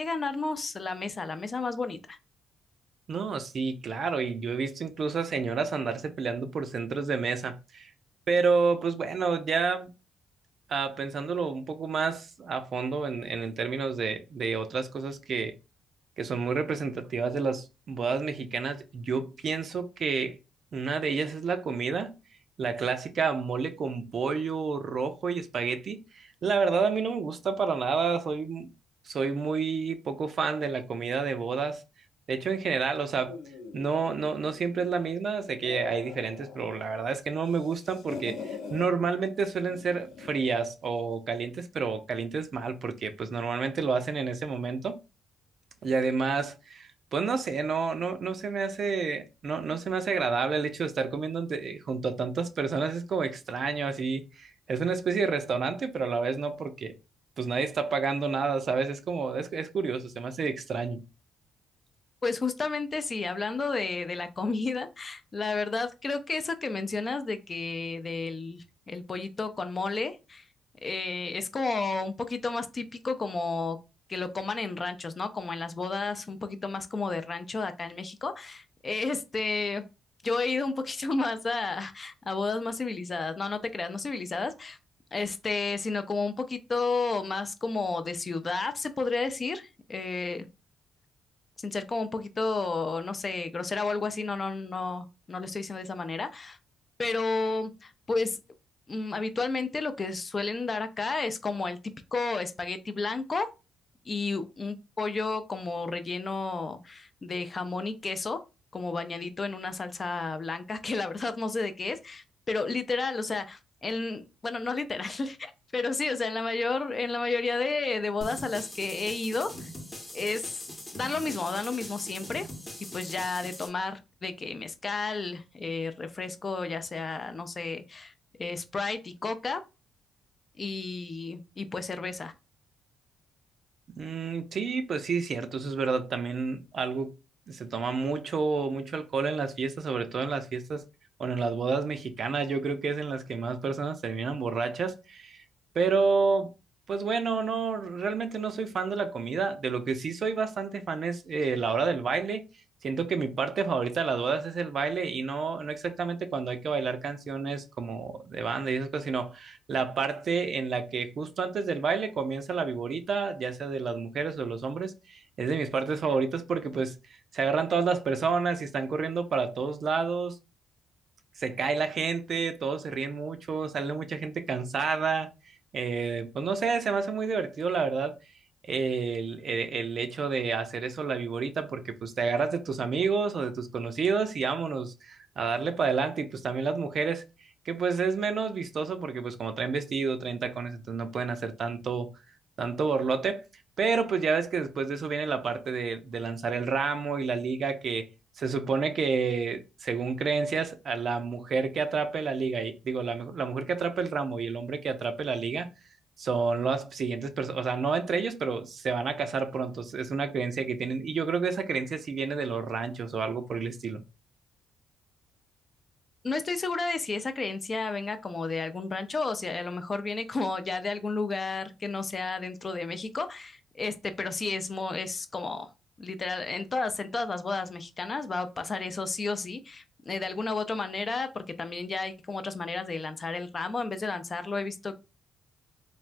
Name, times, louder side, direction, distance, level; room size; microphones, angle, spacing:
voice 1, 0.0-2.2 62.2-70.5 70.8-73.8 74.1-79.8 80.2-84.8 85.1-90.5 91.6-96.6 97.0-98.4 98.9-101.8 102.1-103.5 104.1-108.4 108.7-119.7 120.1-120.6 120.9-122.5 122.9-128.1 128.4-129.6 130.6-132.3 216.2-225.7 226.0-234.9, left 3 dB, 35° left, 0.4 m, -32 dB
voice 2, 3.1-7.9 8.3-9.9 10.7-15.5 16.2-20.4 20.7-22.2 22.6-28.7 29.1-31.8 32.3-33.4 33.7-45.0 45.8-56.9 57.4-61.0 134.0-137.1 137.5-140.8 141.2-145.4 145.7-146.5 146.9-152.4 152.8-167.0 167.3-170.4 171.4-175.3 175.7-178.2 178.7-187.2 187.7-192.1 192.6-193.4 193.8-198.1 198.4-205.7 206.2-214.0, right 5 dB, 55° right, 0.5 m, -29 dB
sound 1, 33.2-35.0 35.4-37.1 37.4-38.9 39.7-40.4, left 5 dB, 75° left, 0.7 m, -42 dB
sound 2, 118.2-123.7, left 1 dB, 15° left, 0.9 m, -42 dB
3.3 x 2.2 x 2.5 m
cardioid pair, 90°, 0 cm